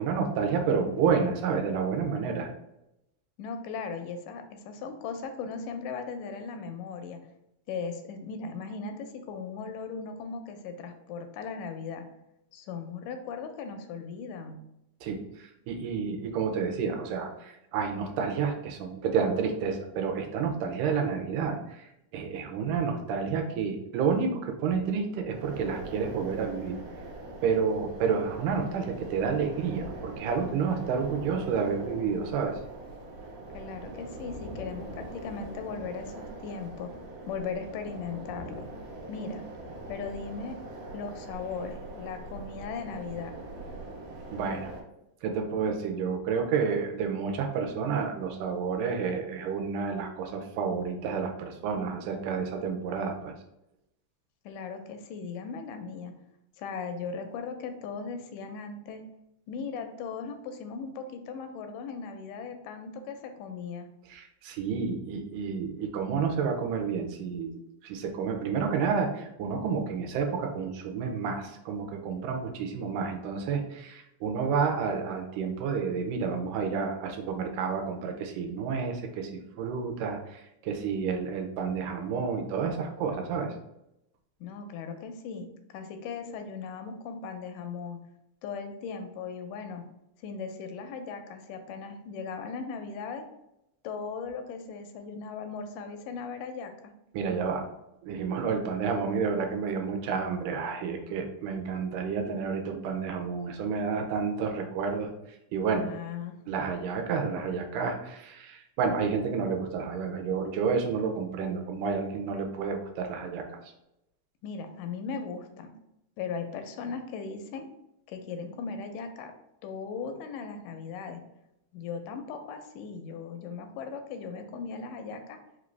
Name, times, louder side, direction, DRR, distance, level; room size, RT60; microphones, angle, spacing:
voice 1, 0.0-2.5 15.0-26.8 27.4-32.5 44.3-44.7 45.2-53.3 64.1-79.3 79.6-83.5 97.1-97.6 98.0-105.1 105.5-105.9 106.5-113.6, right 5 dB, 85° right, 4 dB, 2.2 m, -30 dB
voice 2, 3.4-7.2 7.7-12.0 12.5-14.6 33.5-36.9 37.3-38.7 39.1-39.4 39.9-40.6 40.9-43.3 54.5-56.1 56.6-59.0 59.5-63.9 84.4-88.0 88.4-89.8 90.2-93.3 93.8-96.9 105.8-106.6 114.4-115.7 116.2-117.7 118.1-119.3 119.6-121.2 121.7-125.4, left 5 dB, 90° left, 6 dB, 2.1 m, -38 dB
sound 1, 25.3-44.8, right 2 dB, 65° right, 2.0 m, -42 dB
5.3 x 2.5 x 3.2 m, 0.85 s
omnidirectional pair, 3.6 m